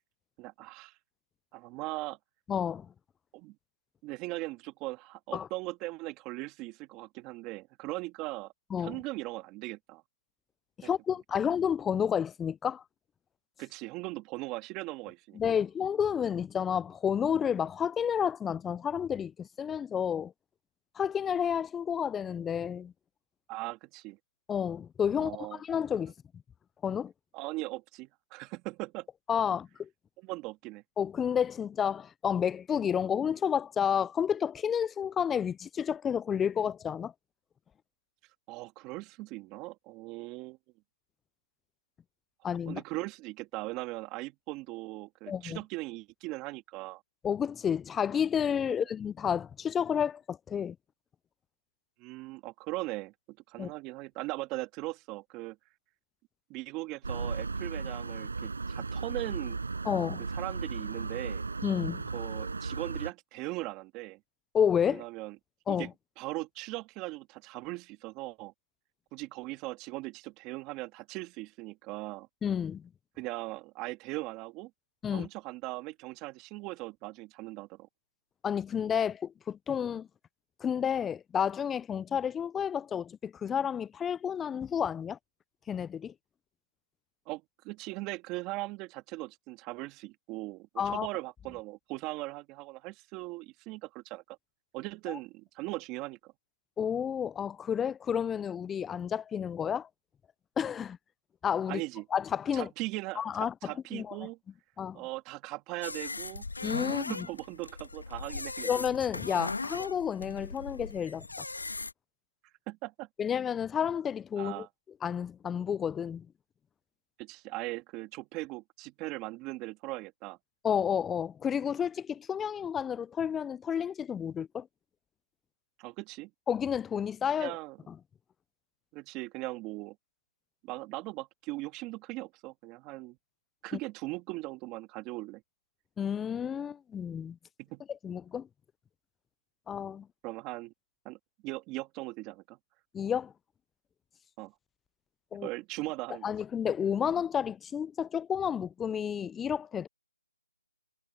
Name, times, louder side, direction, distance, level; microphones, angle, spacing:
voice 1, 0.4-1.0 1.5-2.2 3.3-3.6 4.0-8.5 8.8-10.0 10.8-10.9 13.6-15.4 23.5-24.2 25.2-25.6 27.3-29.1 30.2-30.8 38.5-40.6 42.7-47.0 52.0-55.6 56.5-59.6 60.2-61.4 62.1-64.2 64.9-65.4 65.7-65.9 66.2-68.5 69.1-72.3 73.2-74.7 75.1-77.9 87.3-94.4 94.7-96.3 101.7-102.1 102.5-104.4 104.9-106.5 107.1-108.7 112.7-113.1 114.4-114.7 117.2-120.4 125.8-126.3 127.4-127.8 128.9-130.0 130.6-133.2 133.6-135.4 137.6-137.8 140.2-140.7 141.1-141.2 141.4-142.6 144.4-144.5 145.4-146.3, right 21 dB, 15° right, 1.9 m, -39 dB
voice 2, 2.5-2.9 5.3-5.5 8.7-9.0 10.8-12.8 15.3-20.3 21.0-22.9 24.5-26.1 26.8-27.1 29.3-29.9 31.0-37.1 42.4-42.8 45.3-45.6 47.2-50.8 53.6-53.7 59.9-60.3 61.6-62.1 64.5-65.0 65.7-65.9 72.4-72.9 75.0-75.3 78.4-80.1 80.6-85.2 85.7-86.1 90.8-91.1 95.1-95.2 96.8-99.9 100.6-101.0 101.4-101.8 102.1-102.7 103.2-104.2 104.8-105.0 106.6-107.3 108.6-111.3 113.2-114.7 115.0-116.3 120.6-124.7 126.5-127.5 127.9-128.0 136.0-137.4 138.0-138.5 139.7-140.1 142.9-143.3 145.3-145.5 146.2-149.9, left 8 dB, 10° left, 0.3 m, -30 dB
sound 1, 57.0-63.1, right 4 dB, 75° right, 5.4 m, -36 dB
sound 2, 105.8-111.9, left 3 dB, 85° left, 1.5 m, -38 dB
hypercardioid pair, 160°, 0 cm